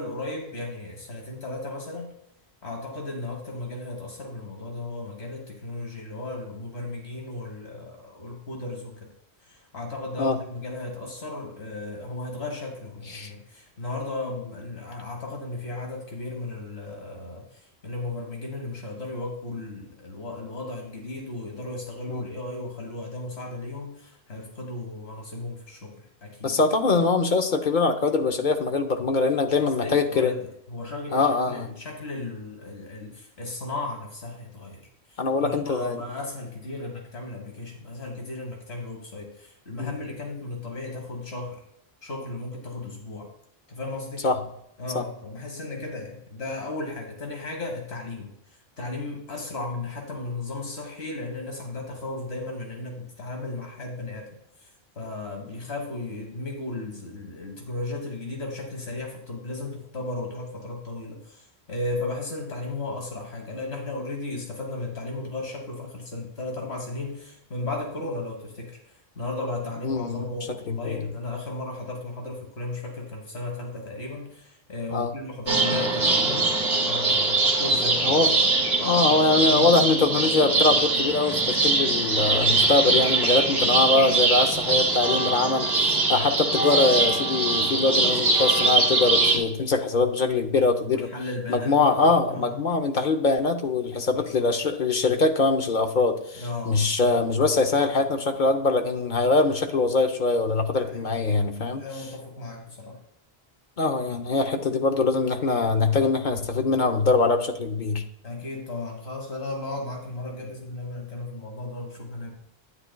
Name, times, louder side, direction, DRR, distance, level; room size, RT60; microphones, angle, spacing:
voice 1, 0.0-2.1 2.6-8.9 9.4-25.9 26.2-26.5 29.6-41.6 42.0-43.3 43.7-44.3 44.8-48.3 48.8-54.3 54.6-54.7 54.9-78.2 78.8-79.7 90.9-92.0 92.3-92.8 94.2-94.5 96.4-96.8 100.8-101.2 101.6-103.0 104.1-104.2 108.2-112.3, left 2 dB, 75° left, 1 dB, 1.7 m, -35 dB
voice 2, 26.4-30.3 31.1-31.7 35.2-36.0 39.8-39.9 44.2-44.4 44.9-45.0 69.8-70.3 70.7-71.0 74.9-75.1 78.0-78.3 78.9-91.1 91.5-101.8 103.8-108.0, left 3 dB, 50° left, 5 dB, 0.8 m, -23 dB
sound 1, 75.5-89.4, right 3 dB, 70° right, 1.9 m, -22 dB
9.7 x 9.0 x 2.2 m, 0.75 s
omnidirectional pair, 1.1 m